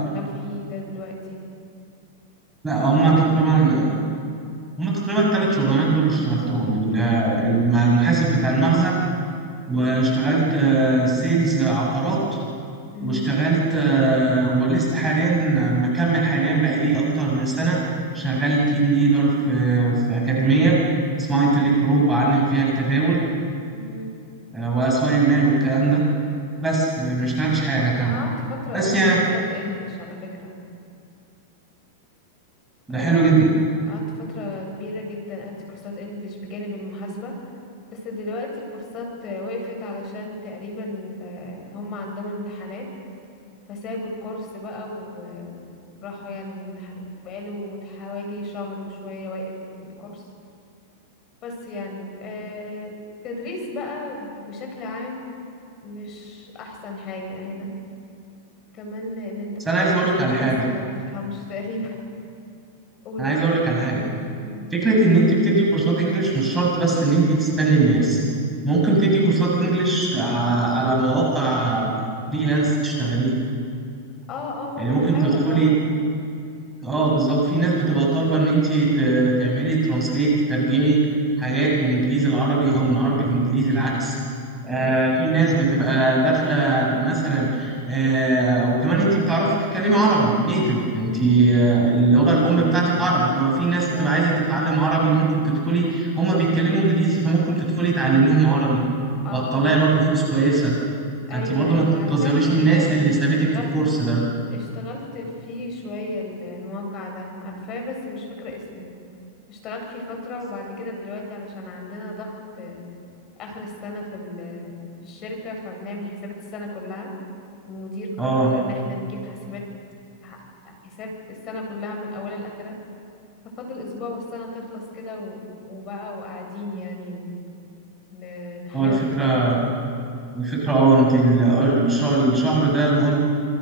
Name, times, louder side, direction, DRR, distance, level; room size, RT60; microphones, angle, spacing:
voice 1, 0.0-1.4 2.9-3.7 9.7-10.0 12.9-13.3 23.7-24.1 27.8-30.6 32.9-33.3 33.8-37.3 37.9-42.9 43.7-45.6 46.0-50.2 51.4-52.9 53.2-55.3 55.8-57.7 58.7-62.0 63.0-63.3 64.4-64.7 74.3-76.0 84.7-85.0 93.8-94.2 99.2-99.8 101.3-103.2 103.5-103.9 104.5-108.9 109.5-112.8 113.4-117.1 117.7-119.6 120.2-120.4 120.6-122.8 123.4-127.4 128.1-129.3, left 2 dB, 40° left, 1 dB, 8.0 m, -34 dB
voice 2, 2.6-3.9 4.8-9.0 9.7-12.2 13.0-17.8 18.1-20.8 21.2-23.2 24.5-26.0 26.6-28.2 28.7-29.2 32.9-33.5 59.7-60.7 63.2-64.0 64.7-68.2 68.6-71.9 72.3-73.4 74.8-75.7 76.8-81.1 81.4-84.1 84.6-98.8 99.3-100.7 101.3-103.5 103.7-104.2 118.2-118.5 128.7-129.6 130.3-133.2, right 3 dB, 15° right, -4 dB, 7.5 m, -20 dB
27.5 x 24.0 x 6.7 m, 2.4 s
hypercardioid pair, 105°, 0 cm